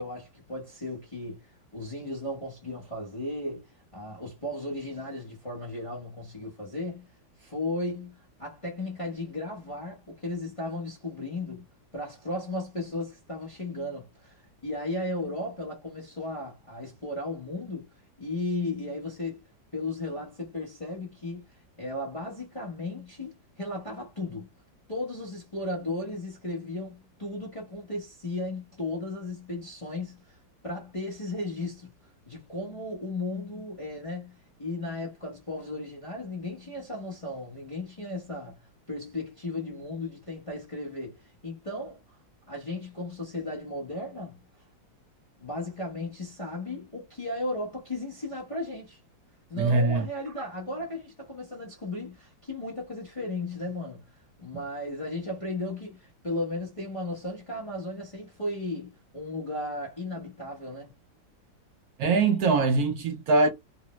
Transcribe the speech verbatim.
Eu acho que pode ser o que os índios não conseguiram fazer, ah, os povos originários de forma geral não conseguiu fazer, foi a técnica de gravar o que eles estavam descobrindo para as próximas pessoas que estavam chegando. E aí a Europa, ela começou a, a explorar o mundo e, e aí você, pelos relatos, você percebe que ela basicamente relatava tudo. Todos os exploradores escreviam tudo o que acontecia em todas as expedições para ter esses registros de como o mundo é, né? E na época dos povos originários, ninguém tinha essa noção, ninguém tinha essa perspectiva de mundo de tentar escrever. Então, a gente, como sociedade moderna, basicamente sabe o que a Europa quis ensinar pra gente. Não é. a realidade. Agora que a gente tá começando a descobrir que muita coisa é diferente, né, mano? Mas a gente aprendeu que, pelo menos, tem uma noção de que a Amazônia sempre foi um lugar inabitável, né? É, então, a gente tá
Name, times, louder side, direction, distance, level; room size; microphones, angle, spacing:
voice 1, 0.0-3.7 3.9-7.1 7.4-11.6 11.9-17.9 18.2-19.4 19.7-24.5 24.9-30.4 30.6-31.9 32.3-38.6 38.9-42.0 42.5-44.4 45.4-49.0 49.5-54.1 54.4-60.9, left 2 dB, 35° left, 0.5 m, -35 dB
voice 2, 49.6-50.0 62.0-63.5, right 3 dB, 75° right, 0.8 m, -22 dB
3.2 x 2.0 x 2.9 m
omnidirectional pair, 2.1 m